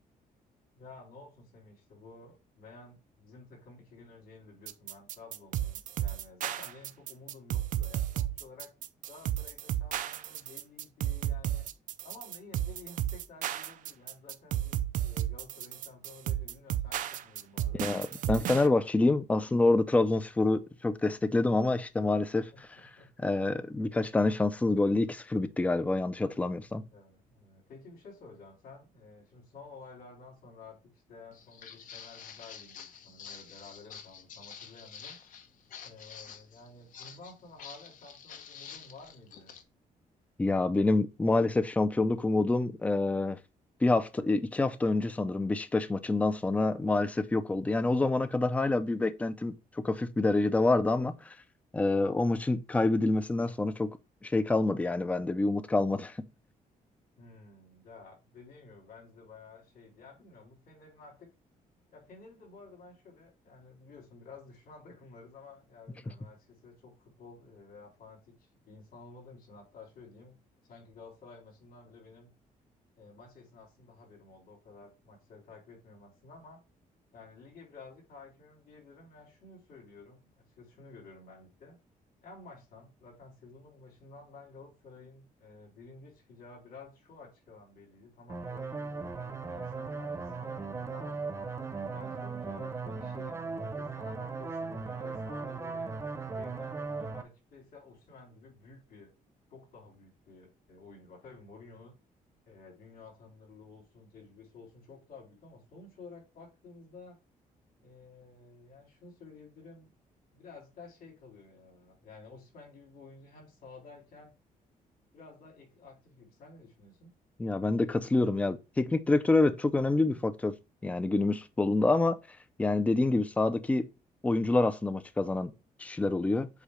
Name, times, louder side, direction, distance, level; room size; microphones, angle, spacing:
voice 1, 0.7-8.7 9.1-11.7 12.0-17.9 22.5-23.5 26.9-30.8 31.1-35.2 35.8-39.6 57.2-61.3 61.9-70.4 70.7-72.3 73.0-76.6 77.1-81.8 82.2-91.2 91.9-95.9 96.4-99.1 99.5-102.0 102.5-107.2 107.8-109.9 110.3-114.3 115.1-117.1, left 3 dB, 85° left, 4.2 m, -52 dB
sound 1, 4.7-18.7, right 12 dB, 65° right, 0.5 m, -33 dB
voice 2, 17.8-22.5 23.2-26.8 40.4-43.4 43.8-49.5 49.8-51.4 51.7-53.9 54.2-56.1 117.4-120.5 120.8-122.2 122.6-123.9 124.2-125.5 125.8-126.5, left 2 dB, 10° left, 0.4 m, -27 dB
Walk footsteps, 31.3-39.6, left 7 dB, 65° left, 0.9 m, -48 dB
sound 2, 88.3-97.2, right 4 dB, 20° right, 0.8 m, -37 dB
8.2 x 2.7 x 4.9 m
cardioid pair, 175°, 15 cm